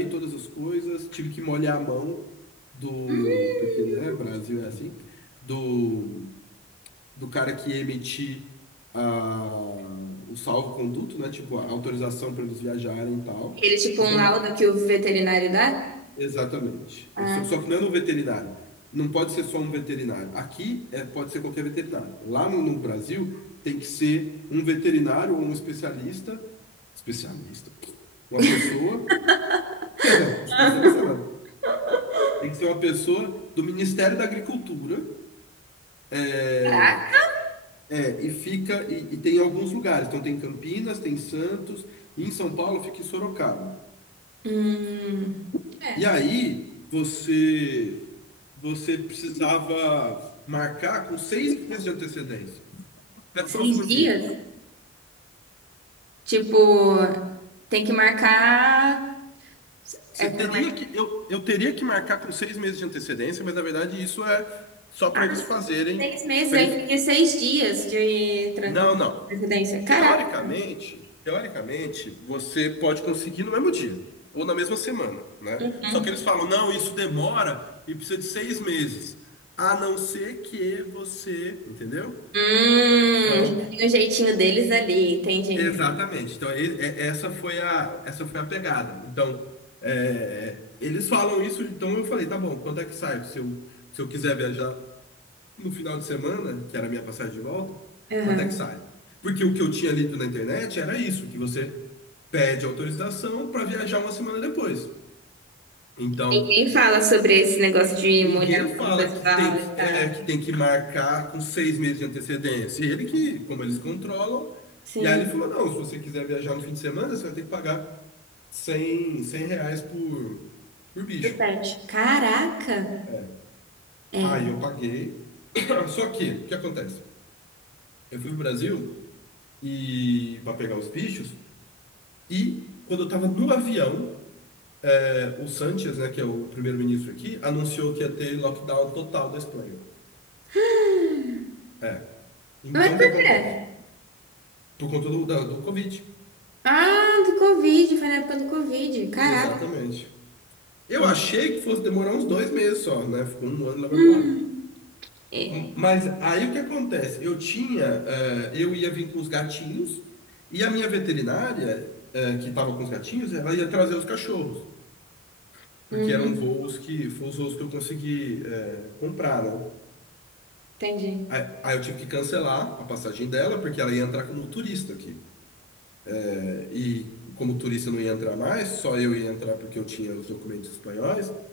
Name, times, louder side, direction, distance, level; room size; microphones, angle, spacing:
voice 1, 0.0-2.2 2.7-5.0 5.4-6.4 7.2-8.4 8.9-13.6 14.0-14.3 16.2-18.6 18.9-26.5 27.1-28.0 28.3-29.1 30.0-31.2 32.4-35.1 36.1-37.0 37.9-41.9 42.2-43.8 46.0-48.0 48.6-52.8 53.3-54.1 60.1-64.5 64.9-66.0 66.5-66.7 68.7-69.2 69.9-74.0 74.3-79.1 79.6-82.2 83.3-83.6 85.6-89.4 89.8-93.6 93.9-94.8 95.6-97.8 98.2-98.8 99.2-101.8 102.3-104.9 106.0-106.5 108.2-114.5 115.0-117.9 118.5-120.5 121.0-121.4 123.1-123.4 124.2-125.2 125.5-127.0 128.1-128.9 129.6-131.3 132.3-134.1 134.8-139.8 141.8-142.1 142.6-143.5 144.8-146.0 149.2-150.1 150.9-154.3 155.5-160.0 160.5-161.9 162.1-164.6 165.5-165.6 165.9-169.7 171.3-175.2 176.1-181.4, left 2 dB, 65° left, 2.3 m, -27 dB
voice 2, 3.1-4.2 13.6-15.8 17.2-17.4 28.4-28.7 29.3-29.7 30.0-30.2 30.5-31.0 31.6-32.4 36.7-37.4 44.4-45.4 45.8-46.0 53.5-54.2 56.3-57.2 57.7-59.1 60.2-60.6 65.1-65.3 66.0-68.8 69.3-70.5 75.6-76.0 82.3-83.5 83.8-85.7 98.1-98.5 106.3-110.0 113.7-113.9 114.9-115.2 121.2-122.9 124.1-124.4 140.5-141.4 142.7-143.5 146.6-149.5 151.0-151.1 153.9-154.5 155.3-155.5 165.9-166.3 170.8-171.2, right 2 dB, 60° right, 3.9 m, -21 dB
27.0 x 23.5 x 9.0 m
head